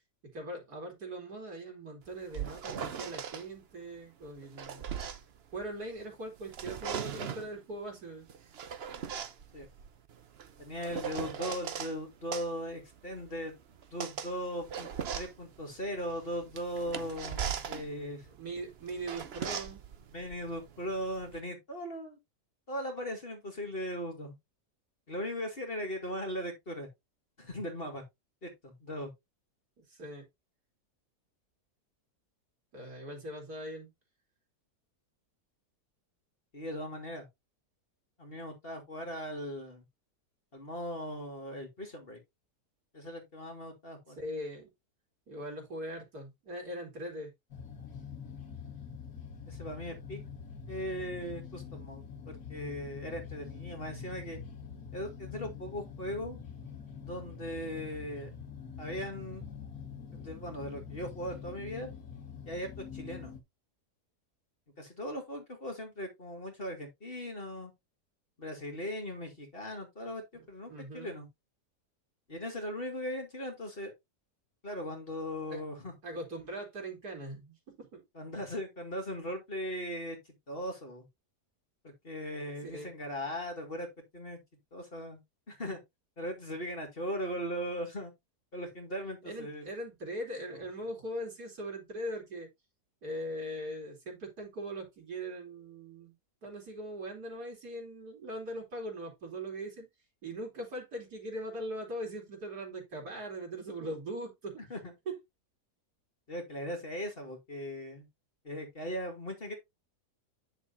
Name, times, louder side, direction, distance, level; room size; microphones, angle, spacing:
voice 1, 0.3-4.9 5.5-8.3 17.7-17.9 18.4-19.8 29.8-30.2 32.7-33.9 44.2-44.7 45.3-47.3 70.3-71.1 75.5-75.6 76.0-78.0 82.6-82.9 89.2-92.5 93.0-96.1 96.4-99.9 100.2-104.6 105.1-105.2, right 1 dB, 70° right, 3.8 m, -40 dB
sound 1, 2.1-3.4 4.3-6.1 6.4-7.5 8.3-11.9 12.3-21.4, right 7 dB, 50° right, 0.9 m, -40 dB
voice 2, 10.6-13.5 13.9-18.2 20.1-22.2 22.7-24.3 25.1-26.9 27.4-28.0 28.4-29.1 36.5-37.3 38.2-39.9 40.5-42.2 42.9-44.2 49.5-50.2 50.7-54.4 54.9-56.4 57.1-58.3 58.8-59.4 60.1-61.9 62.5-63.3 64.8-67.7 68.4-71.3 72.3-73.9 74.6-75.9 78.1-80.2 80.5-81.1 81.8-83.9 84.1-84.4 84.7-85.2 85.5-85.8 86.2-88.1 88.5-89.7 90.5-90.6 104.7-104.9 106.3-108.1 108.4-109.5, equal, 35° left, 2.3 m, -38 dB
sound 2, 47.5-63.4, left 6 dB, 65° left, 2.0 m, -45 dB
9.7 x 6.4 x 2.7 m
omnidirectional pair, 1.7 m